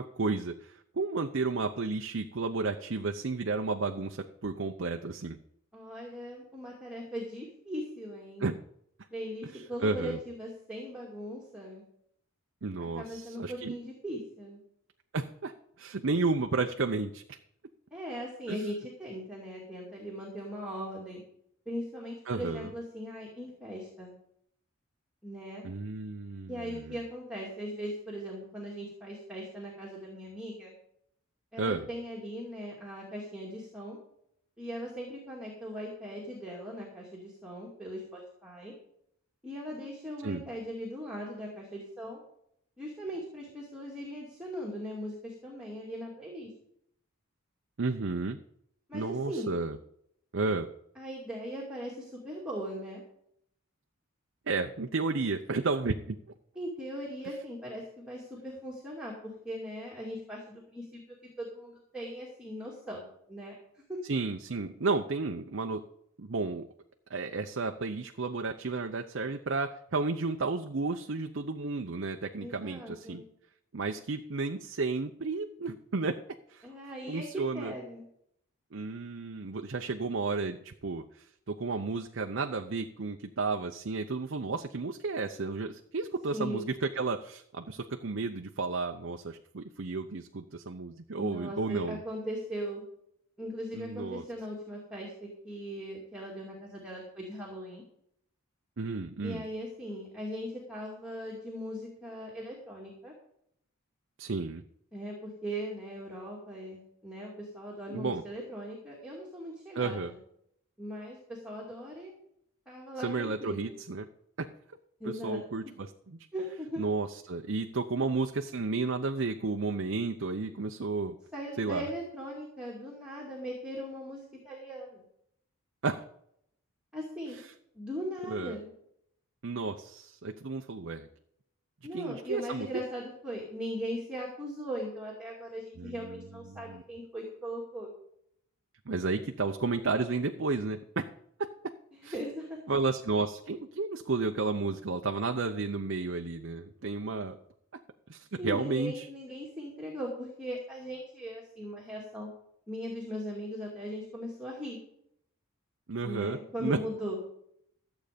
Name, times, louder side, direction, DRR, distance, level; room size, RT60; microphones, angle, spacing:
voice 1, 0.0-5.4 8.4-8.6 9.5-10.2 12.6-13.8 15.1-15.5 15.8-17.4 18.5-18.6 22.3-22.7 25.6-27.0 31.6-31.9 40.2-40.4 47.8-48.4 48.9-49.8 50.3-50.7 54.5-56.2 64.0-65.8 66.2-66.7 67.1-73.2 73.7-76.2 76.5-76.7 77.1-77.7 78.7-92.0 93.7-94.2 98.8-99.4 104.2-104.6 107.9-108.2 109.7-110.1 113.0-114.1 114.4-114.5 115.0-116.2 116.8-121.1 121.6-121.9 125.8-126.0 128.2-128.6 129.4-131.1 131.9-132.8 135.8-136.8 138.9-140.8 142.0-142.1 142.7-147.4 148.1-149.1 155.9-156.8, right 3 dB, 60° right, 5 dB, 0.7 m, -32 dB
voice 2, 5.7-8.5 9.1-11.8 12.8-14.6 17.9-21.2 21.7-24.1 25.2-25.6 26.5-30.8 31.5-34.0 34.6-38.7 39.4-42.2 42.8-46.5 48.9-49.5 51.0-53.0 56.6-61.0 61.4-63.6 63.9-64.0 72.4-73.2 76.6-78.0 86.3-86.7 91.2-92.8 93.4-97.8 99.2-103.1 104.9-110.2 110.8-112.1 112.7-113.7 115.0-115.4 116.3-116.9 121.3-125.0 126.9-127.4 127.7-128.7 131.8-137.9 142.1-142.5 148.4-152.3 152.7-154.8 156.0-157.4, equal, 5° right, -4 dB, 2.3 m, -39 dB
14.0 x 8.0 x 5.1 m, 0.72 s
head